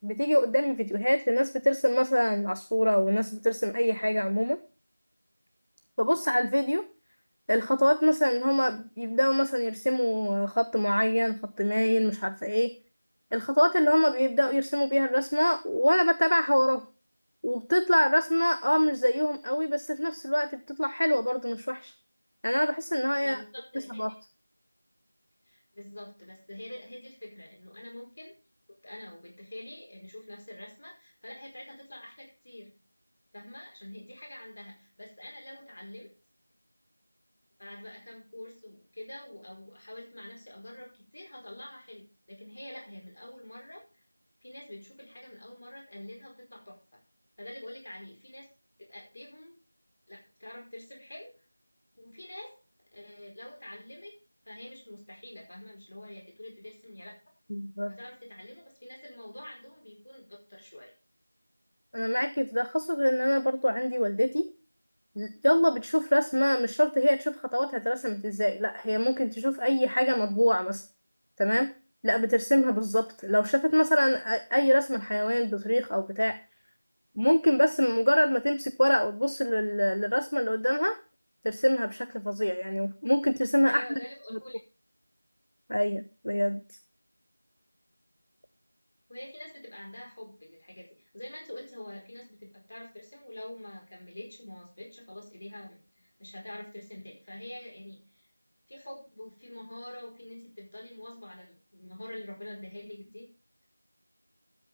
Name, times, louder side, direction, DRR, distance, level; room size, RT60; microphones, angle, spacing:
voice 1, 0.0-4.6 6.0-6.8 7.5-12.7 13.3-16.9 17.4-21.9 22.4-23.4 23.7-24.1 57.5-57.9 61.9-64.5 65.2-70.8 71.4-71.7 72.0-76.4 77.2-81.0 81.4-83.9 85.7-86.6, equal, 90° left, 13 dB, 0.8 m, -25 dB
voice 2, 23.2-24.0 25.5-28.3 28.8-32.7 33.3-36.1 37.6-43.8 44.4-47.0 47.4-48.5 48.8-49.6 50.1-51.3 52.0-52.6 52.9-54.1 54.4-57.1 57.8-60.9 83.7-84.6 89.1-98.2 98.7-103.3, left 1 dB, 50° left, 0 dB, 4.9 m, -46 dB
13.0 x 5.4 x 5.7 m, 0.33 s
figure-of-eight pair, 175°, 0 cm